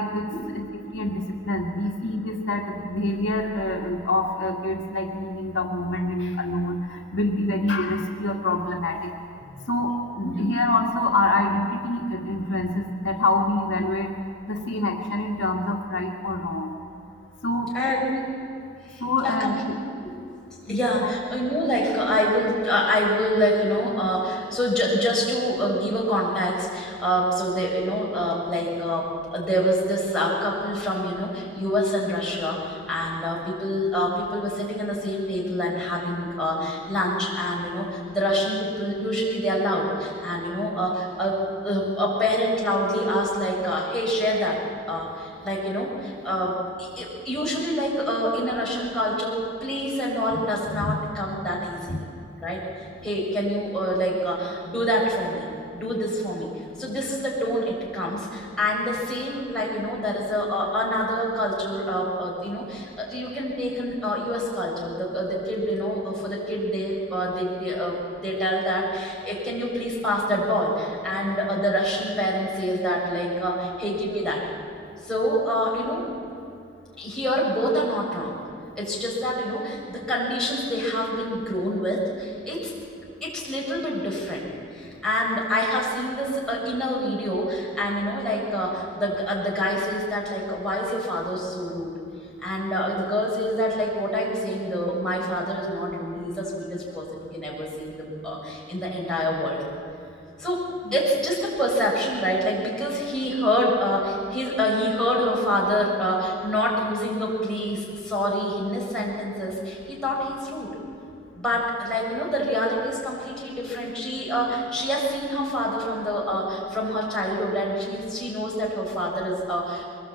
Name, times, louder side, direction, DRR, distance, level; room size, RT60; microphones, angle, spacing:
voice 1, 0.3-0.8 7.5-7.6 9.4-9.6 10.2-10.4 17.7-18.3 18.8-19.8 20.0-20.1 20.7-44.6 44.9-52.0 52.4-52.7 53.0-55.5 55.7-56.5 56.8-74.4 75.0-76.1 77.0-78.3 78.8-82.7 83.2-84.4 84.7-91.9 92.4-99.6 100.4-110.7 111.4-119.9, equal, 5° left, -6 dB, 7.0 m, -26 dB
voice 2, 0.9-9.1 9.7-14.1 14.5-16.7 17.4-17.7 19.0-19.5 20.7-21.1 50.6-50.9 51.9-52.0 100.8-100.9, left 2 dB, 70° left, 1 dB, 1.8 m, -26 dB
23.0 x 20.5 x 8.8 m, 2.5 s
head